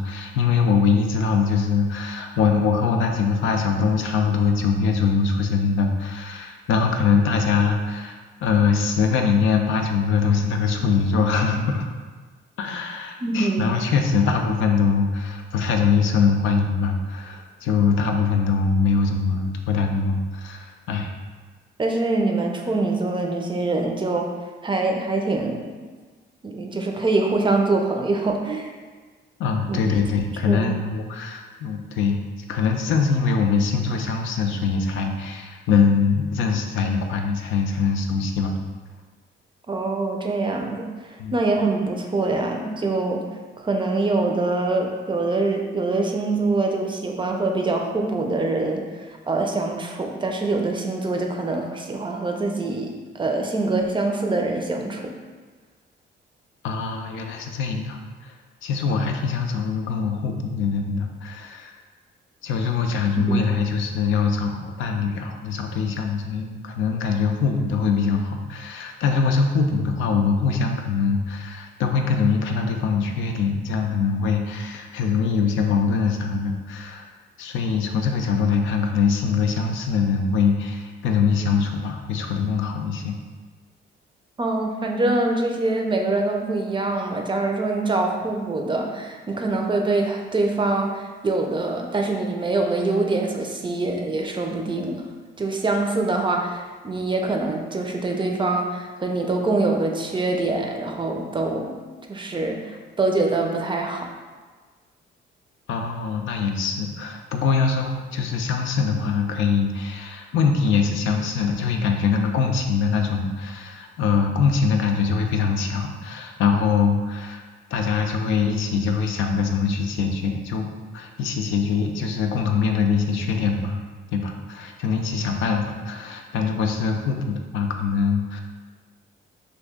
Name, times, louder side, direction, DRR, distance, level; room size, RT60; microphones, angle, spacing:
voice 1, 0.0-8.1 8.4-11.8 12.6-21.1 29.4-32.2 32.5-38.6 41.2-41.4 56.6-58.3 58.6-61.7 62.4-77.1 77.4-83.2 105.7-117.4 117.7-120.7 120.9-123.8 124.1-128.4, left 5 dB, 80° left, 3 dB, 0.4 m, -23 dB
voice 2, 13.2-13.7 21.8-24.3 24.6-25.8 26.4-28.7 29.7-29.8 30.5-30.8 39.7-43.2 43.6-55.1 63.2-63.4 84.4-95.1 95.4-101.8 102.1-104.1, right 2 dB, 25° right, 2 dB, 0.4 m, -24 dB
2.8 x 2.5 x 3.5 m, 1.4 s
cardioid pair, 90°, 20 cm